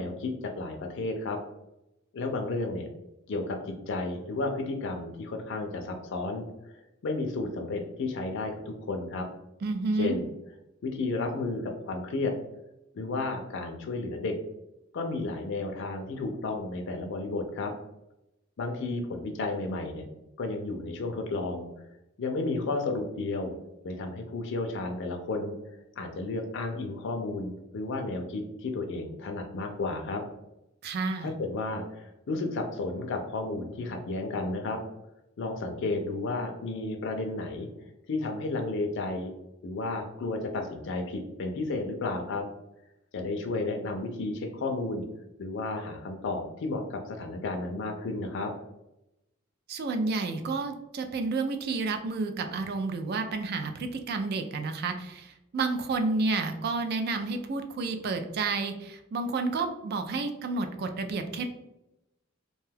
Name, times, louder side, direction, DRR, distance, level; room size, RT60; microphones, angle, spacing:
voice 1, 0.0-1.4 2.1-2.9 3.3-9.3 9.9-10.3 10.8-12.3 12.9-14.3 14.9-17.7 18.6-20.0 20.4-21.7 22.2-23.5 23.8-25.5 26.0-30.2 31.2-34.8 35.4-37.7 38.1-39.3 39.6-42.4 43.1-45.0 45.4-48.5, left 2 dB, 65° left, 3 dB, 0.4 m, -32 dB
voice 2, 9.6-10.2 30.8-31.3 49.7-61.4, right 3 dB, 50° right, 7 dB, 0.4 m, -30 dB
2.6 x 2.3 x 3.3 m, 0.90 s
head